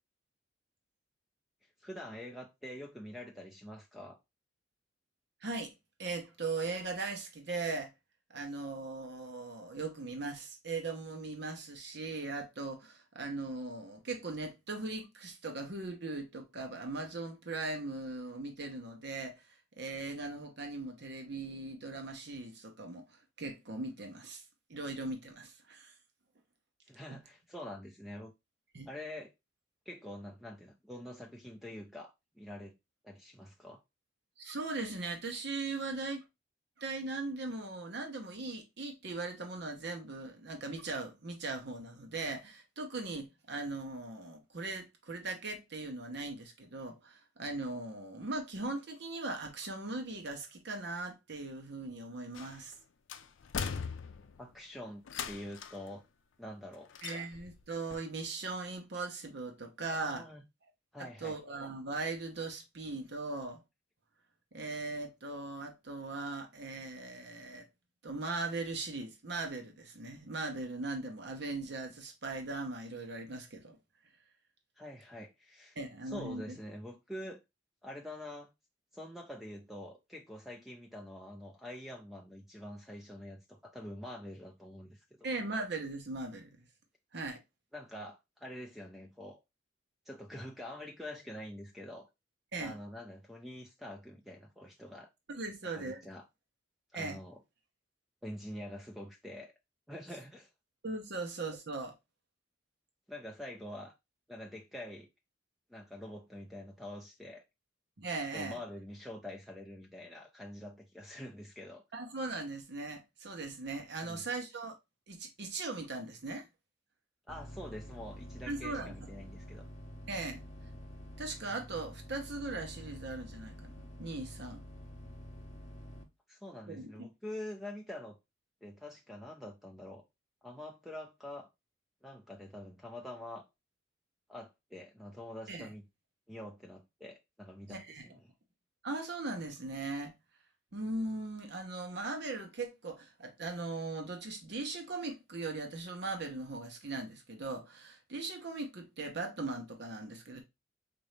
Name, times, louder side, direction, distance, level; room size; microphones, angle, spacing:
voice 1, 1.8-4.2 26.9-28.3 28.9-29.3 29.9-32.7 33.0-33.8 54.4-56.0 56.4-56.9 59.9-60.4 60.9-61.4 74.8-75.8 76.1-77.4 77.8-78.5 78.9-85.0 87.7-89.4 90.1-92.1 92.6-95.1 95.7-96.3 96.9-97.4 98.2-99.5 99.9-100.5 103.1-103.9 104.3-105.1 105.7-107.4 108.3-111.8 114.0-114.3 117.3-119.7 126.3-128.2 128.6-130.0 130.4-131.5 132.0-133.4 134.3-135.8 136.3-138.3, left 1 dB, ahead, 0.4 m, -46 dB
voice 2, 6.0-7.9 8.3-19.4 19.8-23.0 23.4-24.4 24.7-25.9 27.1-27.2 28.7-28.9 34.4-36.2 36.8-52.7 57.0-60.3 61.2-63.6 64.5-67.6 68.0-73.8 75.8-76.6 85.2-86.7 87.1-87.4 92.5-92.7 95.3-96.0 96.9-97.2 100.8-101.9 108.0-108.6 111.9-114.7 115.1-116.4 118.5-119.3 120.1-120.4 121.2-124.6 126.7-127.1 135.5-135.7 137.7-138.1 138.8-140.1 140.7-150.4, right 3 dB, 60° right, 0.9 m, -39 dB
sound 1, 52.3-52.7 53.1-54.5 55.1-55.9 56.9-57.6 57.9-58.0, left 6 dB, 80° left, 0.5 m, -39 dB
sound 2, 117.3-126.0, equal, 40° left, 0.7 m, -48 dB
4.0 x 2.6 x 3.2 m
head